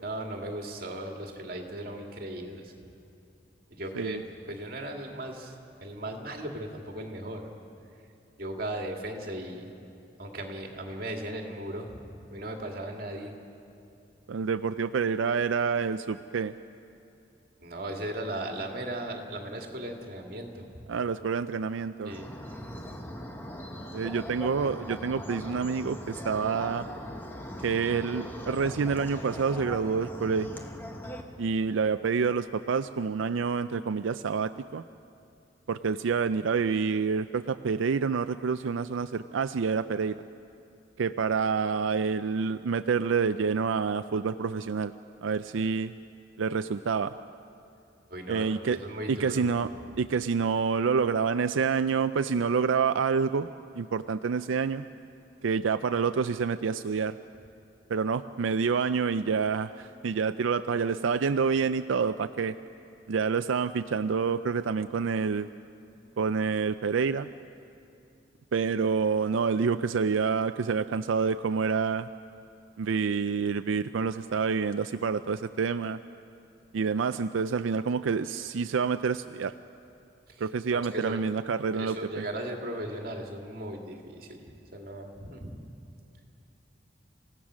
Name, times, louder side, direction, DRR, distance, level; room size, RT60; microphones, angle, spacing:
voice 1, 0.0-2.7 3.7-4.2 4.5-5.6 5.8-7.5 8.4-9.7 10.2-13.3 17.6-20.9 22.0-22.3 22.6-23.1 48.1-49.5 80.3-80.5 80.7-81.2 81.8-85.6, right 1 dB, 50° right, 2 dB, 2.3 m, -37 dB
voice 2, 14.3-16.5 20.9-22.2 23.9-26.9 27.6-30.6 31.4-34.8 35.7-40.2 41.0-44.9 45.2-45.9 46.4-47.1 48.3-48.8 49.1-49.7 50.0-53.5 53.8-54.9 55.4-57.2 57.9-62.6 63.1-65.5 66.2-67.3 68.5-72.1 72.8-76.0 76.7-79.5 80.4-82.2, right 5 dB, 90° right, 11 dB, 0.4 m, -28 dB
sound 1, 22.1-31.2, equal, 10° left, 1.4 m, -40 dB
28.0 x 16.5 x 6.3 m, 2.7 s
head